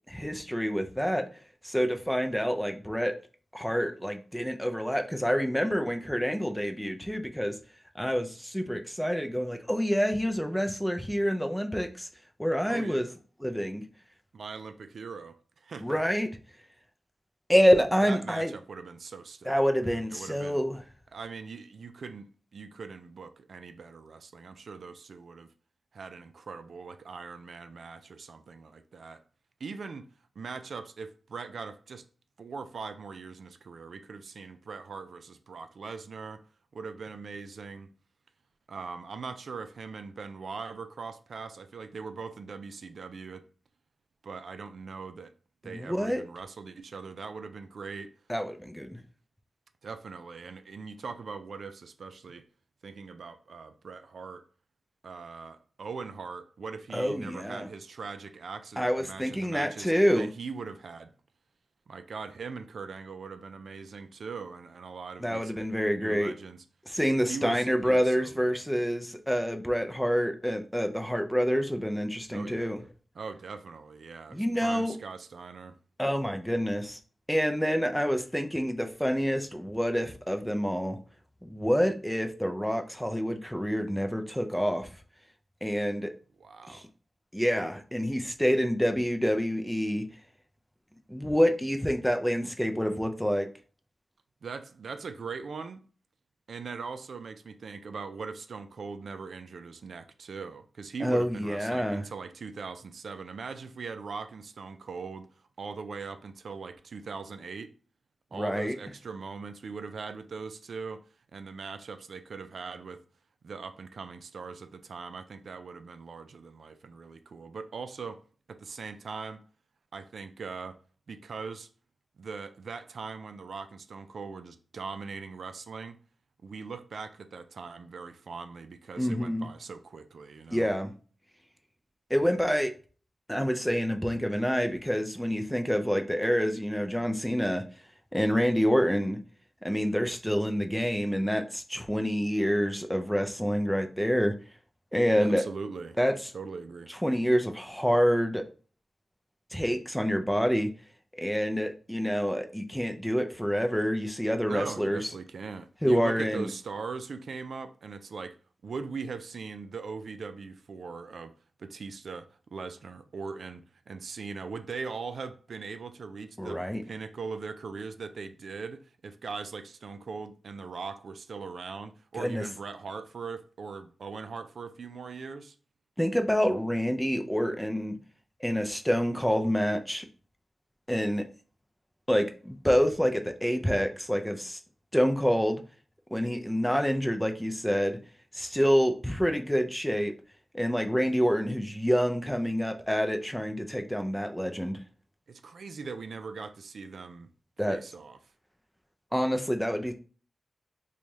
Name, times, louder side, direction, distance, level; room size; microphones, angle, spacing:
voice 1, 0.1-1.3 1.6-3.1 3.5-7.6 8.0-12.1 12.4-13.1 13.4-13.8 15.8-16.3 17.5-18.5 19.5-20.8 45.6-46.2 48.3-49.0 56.9-57.7 58.8-60.3 65.2-66.3 66.9-72.8 74.3-74.9 76.0-77.0 77.3-81.0 81.4-84.9 85.6-86.1 86.7-86.9 87.3-90.0 91.1-93.5 101.0-102.0 108.3-108.8 129.0-129.5 130.5-130.9 132.1-132.7 133.3-137.6 138.1-139.2 139.6-144.3 144.9-145.5 146.0-146.1 147.0-148.4 149.5-150.7 151.1-155.0 155.8-156.5 166.4-166.8 172.2-172.4 176.0-178.0 178.4-180.0 180.9-181.3 182.1-184.6 184.9-185.6 186.1-188.0 188.3-190.1 190.5-194.8 197.6-197.8 199.1-199.9, equal, 5° left, 0.5 m, -27 dB
voice 2, 12.6-13.1 14.3-16.0 18.0-20.6 21.1-25.5 25.9-29.2 29.6-30.1 30.4-32.0 32.4-36.5 36.7-37.9 38.7-43.4 44.2-45.3 45.6-48.1 49.8-52.4 52.8-54.5 55.0-61.1 61.9-65.5 65.9-66.6 67.3-68.6 72.3-72.7 73.2-75.8 86.4-86.9 94.4-95.8 96.5-107.7 108.3-111.0 111.3-113.0 113.4-118.2 118.5-119.4 119.9-120.8 121.1-121.7 122.2-126.0 126.4-130.7 145.2-146.0 146.3-146.9 154.4-158.4 158.6-161.3 161.6-175.6 195.3-197.3 197.7-198.2, right 5 dB, 80° right, 0.3 m, -41 dB
3.1 x 2.3 x 4.0 m
wide cardioid pair, 75°, 0 cm